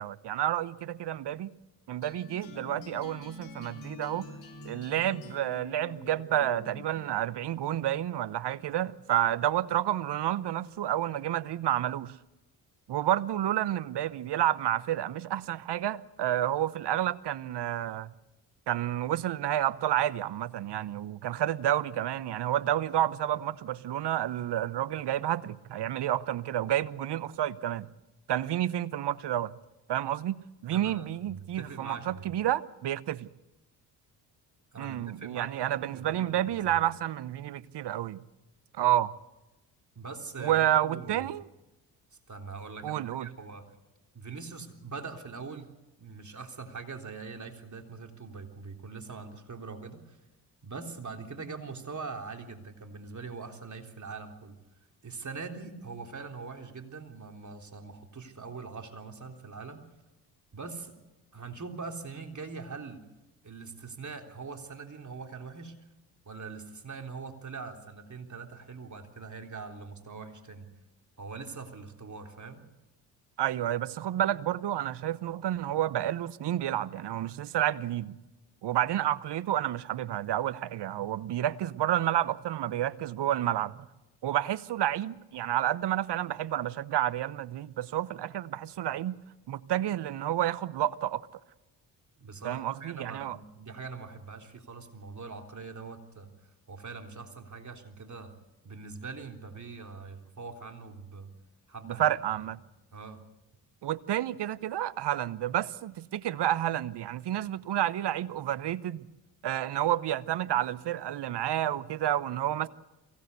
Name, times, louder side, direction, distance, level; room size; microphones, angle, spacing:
voice 1, 0.0-1.5 1.9-4.3 4.6-12.1 12.9-18.1 18.7-27.9 28.3-29.5 29.9-33.3 34.8-38.2 38.8-39.1 40.4-41.4 42.8-43.3 73.4-78.1 78.6-83.7 84.2-89.2 89.5-91.2 92.4-93.4 101.8-102.6 103.8-109.0 109.4-112.7, right 12 dB, 60° right, 1.0 m, -30 dB
sound 1, 2.0-7.1, left 4 dB, 70° left, 5.7 m, -47 dB
voice 2, 30.7-32.4 34.7-36.8 40.0-41.3 42.3-43.7 44.1-45.7 46.0-50.2 50.6-54.6 55.0-59.8 60.5-61.0 61.3-63.0 63.4-65.8 66.3-70.7 71.2-72.7 92.2-98.3 98.6-101.3 101.7-102.1 102.9-103.2, right 4 dB, 35° right, 3.6 m, -42 dB
23.0 x 16.5 x 8.3 m
hypercardioid pair, 50°, 47 cm